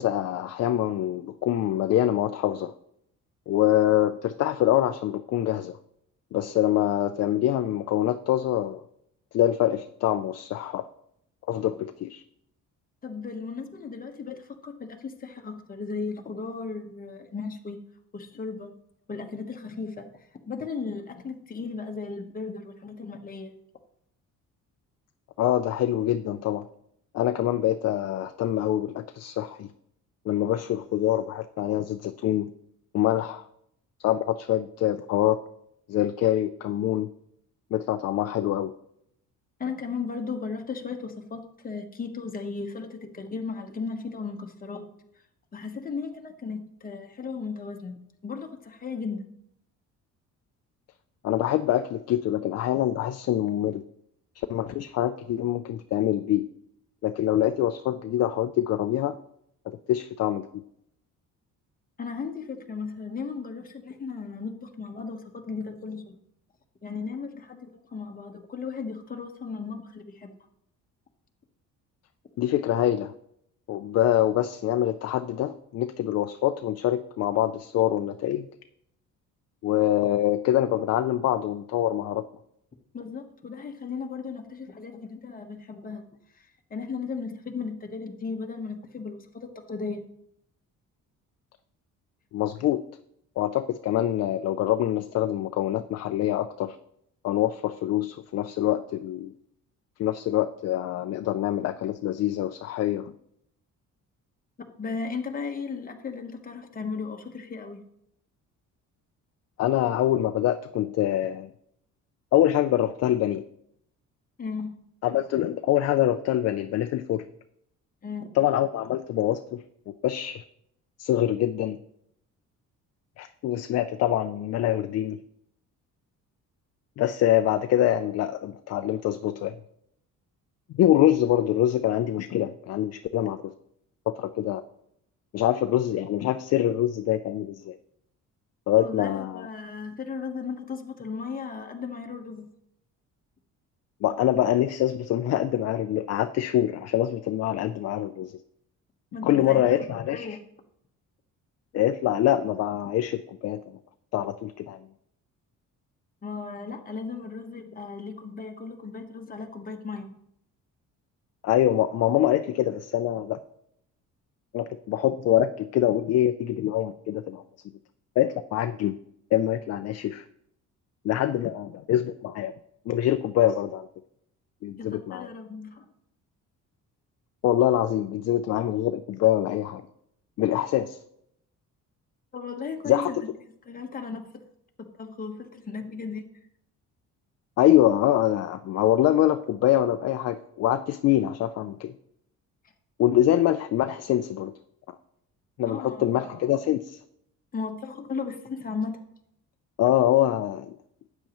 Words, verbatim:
أحيانا بتكون مليانة مواد حافظة، وبترتاحي في الأول عشان بتكون جاهزة، بس لما تعمليها من مكونات طازة تلاقي الفرق في الطعم والصحة أفضل بكتير. طب بالمناسبة أنا دلوقتي بقيت أفكر في الأكل الصحي أكتر، زي الخضار المشوي والشوربة والأكلات الخفيفة، بدل الأكل التقيل بقى زي البرجر والحاجات المقلية. اه ده حلو جدا طبعا. أنا كمان بقيت أهتم أوي بالأكل الصحي. لما بشوي الخضار بحط عليها زيت زيتون وملح، ساعات بحط شوية بهارات زي الكاري والكمون، بيطلع طعمها حلو أوي. أنا كمان برضو جربت شوية وصفات كيتو زي سلطة الجرجير مع الجبنة الفيتا والمكسرات، وحسيت إن هي كده كانت حلوة ومتوازنة، برضو كانت صحية جدا. أنا بحب أكل الكيتو، لكن أحيانا بحس إنه ممل عشان مفيش حاجات كتير ممكن تتعمل بيه. لكن لو لقيتي وصفات جديدة وحاولتي تجربيها هتكتشفي طعم جديد. أنا عندي فكرة، مثلا ليه ما نجربش إن احنا نطبخ مع بعض وصفات جديدة كل شوية؟ يعني نعمل تحدي طبخ مع بعض وكل واحد يختار وصفة من المطبخ اللي بيحبه. دي فكرة هايلة. وب- وبس نعمل التحدي ده، نكتب الوصفات ونشارك مع بعض الصور والنتائج، وكده نبقى بنعلم بعض ونطور مهاراتنا. بالظبط، وده هيخلينا برضو نكتشف حاجات جديدة بنحبها، يعني احنا لازم نستفيد من التجارب دي بدل ما نكتفي بالوصفات التقليدية. مظبوط. وأعتقد كمان لو جربنا نستخدم مكونات محلية أكتر هنوفر فلوس، وفي نفس الوقت ال... في نفس الوقت آه، نقدر نعمل أكلات لذيذة وصحية. طب انت بقى ايه الأكل اللي انت بتعرف تعمله أو شاطر فيه قوي؟ أنا أول ما بدأت كنت أول حاجة جربتها البانيه. امم. عملت أول حاجة جربتها البانيه البانيه في الفرن. امم. طبعا أول ما عملته بوظته وكش صغر جدا، وسمعت طبعا ما لا يرضيني، بس بعد كده يعني لا اتعلمت أظبطه يعني. والرز برضو، الرز كان عندي مشكلة كان عندي مشكلة مع الرز فترة كده. مش عارف الرز، يعني مش عارف سر الرز ده يتعمل ازاي لغاية والله هو ما سر الرز ان انت تظبط المية قد معيار الرز. ما انا بقى نفسي اظبط الماء قد معاه الرز. قعدت شهور عشان اظبط الماء على قد معاه الرز. ما انت كل كده مرة قايلها يطلع ناشف، بالكوباية. يطلع لا ما بعايرش الكوبايات، انا بحطها على طول كده يعني. ما هو لا، لازم الرز يبقى ليه كوباية، كل كوباية رز عليها كوباية مية. ايوه، ما ما ماما قالت لي كده، بس انا لا، انا كنت بحط واركب كده واقول ايه تيجي بالهواء كده تبقى مظبوطة، فيطلع معجن يا اما يطلع ناشف لحد ما يظبط معايا من غير كوباية برضه على فكرة يا بيتظبط ستار يا معايا. رب. والله العظيم بيتظبط معايا من غير كوباية ولا أي حاجة، بالإحساس. طب والله زي كويس حتى انك اشتغلت على نفسك في الطبخ ووصلت للنتيجة دي. أيوه أه أنا ما والله ولا بكوباية ولا بأي حاجة، وقعدت سنين عشان أفهم كده. وزي الملح الملح سنس برضه، إحنا بنحط اه، الملح كده سنس. ما هو الطبخ كله بالسنس عامة. أه هو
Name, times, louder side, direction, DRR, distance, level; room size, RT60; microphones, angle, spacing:
voice 1, 0.0-2.7 3.5-5.8 6.3-8.8 9.3-10.9 11.5-12.2 25.4-26.6 27.1-29.7 30.3-32.5 32.9-33.4 34.0-35.4 35.9-37.1 37.7-38.7 51.2-53.8 54.4-56.5 57.0-59.2 59.7-60.5 72.4-73.1 73.7-78.5 79.6-82.2 92.3-92.8 93.4-96.8 97.2-99.3 100.0-103.1 109.6-111.5 112.3-113.4 115.0-117.2 118.4-120.4 121.0-121.8 123.2-125.2 127.0-129.6 130.7-133.5 134.1-134.6 135.3-137.8 138.7-139.5 144.0-148.4 149.2-150.3 151.7-153.8 154.1-154.8 161.4-163.4 164.5-167.4 168.2-168.9 169.3-170.2 171.0-172.5 172.9-173.9 174.6-175.3 177.4-179.8 180.4-181.0 182.9-183.1 187.6-191.9 193.0-194.5 194.9-195.0 195.6-197.0 199.8-200.7, left 12 dB, 55° left, 10 dB, 0.4 m, -24 dB
voice 2, 13.0-17.8 18.1-18.7 19.1-23.5 39.6-44.9 45.5-49.3 62.0-66.2 66.8-70.3 82.9-86.0 86.4-90.0 104.8-107.8 114.4-114.8 118.0-118.3 138.8-142.5 149.1-149.8 150.1-150.4 156.2-160.1 174.8-175.9 182.3-183.2 183.7-184.2 184.8-186.2 195.6-196.7 197.5-199.0, left 5 dB, 25° left, 3 dB, 1.1 m, -36 dB
12.5 x 8.8 x 3.0 m, 0.74 s
cardioid pair, 135°, 32 cm